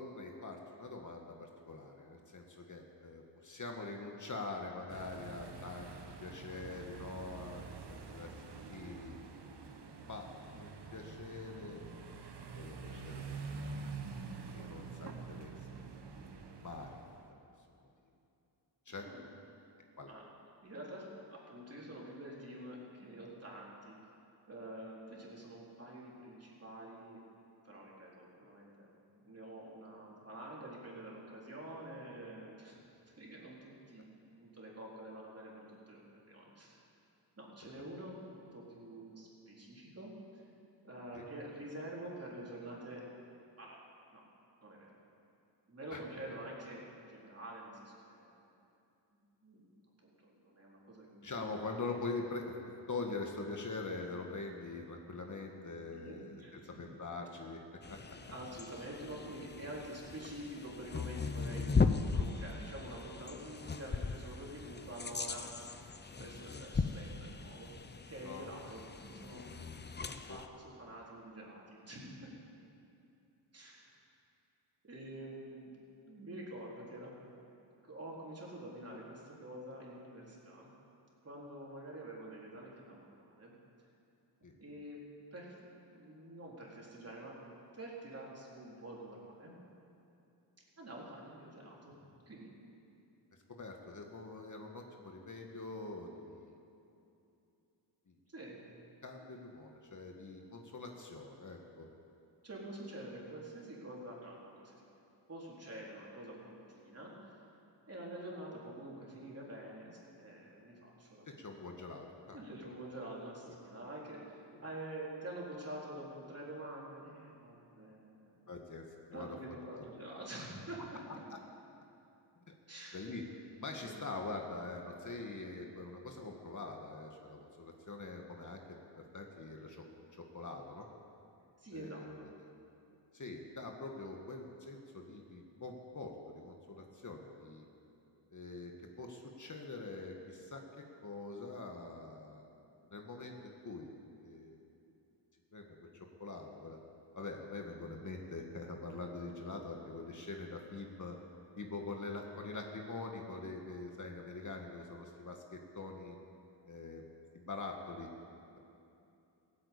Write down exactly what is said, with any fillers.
vorrei farti una domanda particolare, nel senso che eh, possiamo rinunciare magari a tanti piaceri, no? A tanti, ma un piacere è un piacere che non sapete mai. C'è? E qual è? In realtà appunto io sono più del team che ne ho tanti, uh, ce ne sono un paio di principali, però ripeto, veramente ne ho una valanga, dipende dall'occasione, perché non tutti appunto le coccole vanno bene per tutte le occasioni. No, ce n'è uno un po' più specifico, uh, Sì. che riservo per le giornate... Allora, no, non è vero. Me lo concedo anche in generale, nel senso che appunto non è una cosa che... Diciamo, quando lo puoi pre- togliere sto piacere, lo prendi tranquillamente, senza pensarci. Assolutamente, no, quindi è anche specifico per i momenti magari più lunghi. Diciamo una volta notizia, le preso così, mi fanno ora, questo è il spento, che è il gelato. Sono, sono fanato di gelati. E mi ricordo che era, ho cominciato ad abbinare questa cosa in università, quando magari avevo degli esami che andavano male, Sì. e per, non per festeggiare, ma per tirare su un po' il morale, andavo a farmi il mio gelato. Quindi, Hai scoperto che era un ottimo rimedio di, di sì, cambio di umore, cioè di consolazione, ecco. cioè può succedere qualsiasi cosa, no, non qualsiasi cosa, può succedere una cosa bruttina e la mia giornata può comunque finire bene se mi faccio la Se c'è un buon gelato. Ah, se c'è un buon gelato, ma sì, ma anche eh, ti hanno bocciato dopo tre domande, eh, vabbè, pazienza, ti vado a anche fare. rifarlo il gelato. Belli ma ci sta, guarda, eh, non sei è una cosa comprovata, eh, cioè la consolazione come anche per tanti il cio cioccolato, no, Sì, esatto. ehm, sì, dà proprio quel senso di di conforto, di consolazione, di ehm, che può succedere chissà che cosa nel momento in cui, ehm, si prende quel cioccolato, quella vabbè, a me vengono in mente parlando di gelato anche quelle scene da film tipo con le la con i lacrimoni, con le le sai gli americani dove sono 'sti vaschettoni, ehm, 'sti barattoli,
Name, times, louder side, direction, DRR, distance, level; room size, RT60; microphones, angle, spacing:
voice 1, 0.0-5.9 6.2-9.2 10.0-10.3 10.6-11.8 12.5-13.8 14.5-15.5 16.6-17.0 18.8-19.1 20.0-20.1 37.8-37.9 41.1-41.3 45.9-46.0 51.2-52.5 52.9-57.6 57.9-58.0 68.2-68.4 70.3-70.4 84.4-84.5 93.5-96.5 98.1-98.2 99.0-101.9 111.3-112.4 113.5-113.6 114.5-114.6 118.5-119.4 119.7-119.8 121.3-121.4 122.4-122.5 122.9-123.2 123.6-129.8 130.1-130.9 131.7-132.3 133.1-137.7 138.3-138.7 139.0-142.5 142.9-143.9 144.2-144.6 145.5-146.8 147.1-151.2 151.5-156.2 156.6-157.1 157.3-158.1, left 3 dB, 40° left, 2 dB, 1.7 m, -44 dB
sound 1, 4.9-17.3, right 4 dB, 60° right, 1.4 m, -47 dB
voice 2, 19.0-19.4 20.0-20.2 20.6-24.0 24.5-27.2 27.6-34.0 34.3-36.8 37.4-40.4 40.8-43.0 43.6-43.8 44.1-44.2 44.6-44.9 45.7-48.5 49.4-51.5 55.9-56.7 58.3-65.5 66.2-67.7 68.1-69.6 70.3-72.3 73.5-74.0 74.8-75.8 76.0-77.1 77.8-80.7 81.2-83.5 84.6-85.0 85.3-87.4 87.7-89.5 90.8-91.9 92.3-92.8 98.3-98.6 102.4-104.8 105.3-107.3 107.9-111.3 112.3-118.5 119.1-121.0 122.7-123.0 123.8-123.9 131.6-132.0, right 1 dB, 30° right, -4 dB, 4.0 m, -47 dB
sound 2, 57.8-70.5, left 4 dB, 25° left, 0.7 m, -38 dB
16.5 x 8.7 x 8.5 m, 2.7 s
cardioid pair, 80°, 45 cm